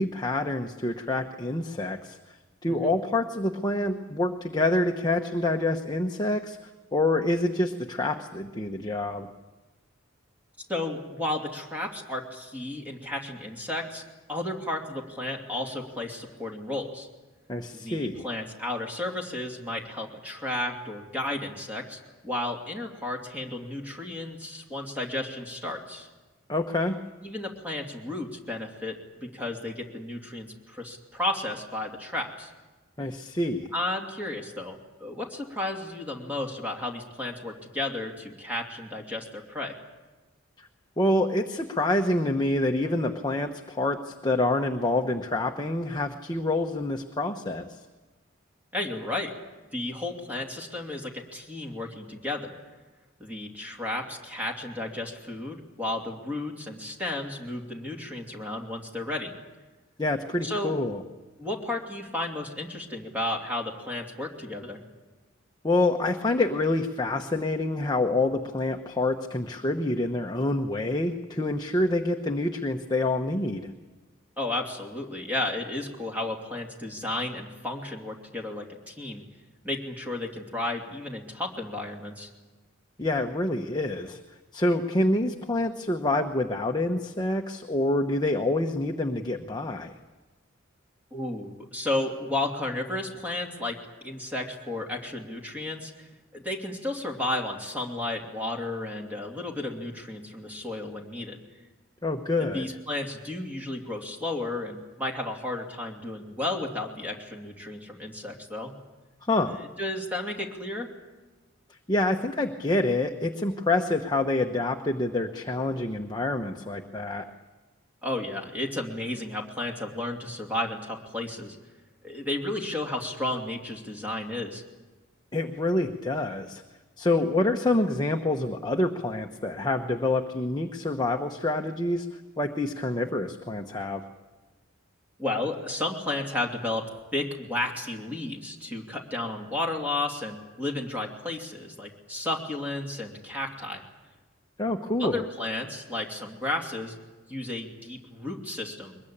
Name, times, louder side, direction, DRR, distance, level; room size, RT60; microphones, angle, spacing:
voice 1, 0.0-2.2 2.6-6.6 6.9-9.3 17.5-18.2 26.5-27.0 33.0-33.7 40.6-40.7 41.0-47.8 60.0-61.0 65.6-73.7 83.0-84.2 84.5-89.9 102.0-102.7 109.3-109.6 111.9-117.2 125.3-126.6 127.0-134.0 144.6-145.2, left 2 dB, 20° left, 3 dB, 1.0 m, -27 dB
voice 2, 10.7-14.0 14.3-17.1 17.7-26.1 27.2-32.5 33.7-39.8 48.7-49.3 49.7-52.5 53.2-59.3 60.4-60.8 61.4-64.8 74.4-79.2 79.6-82.3 91.1-93.8 94.0-101.4 102.4-108.7 109.6-110.9 118.0-121.6 122.0-124.6 135.2-143.8 145.0-146.9 147.3-149.0, left 2 dB, 10° right, 1 dB, 2.8 m, -33 dB
22.5 x 21.0 x 8.7 m, 1.2 s
head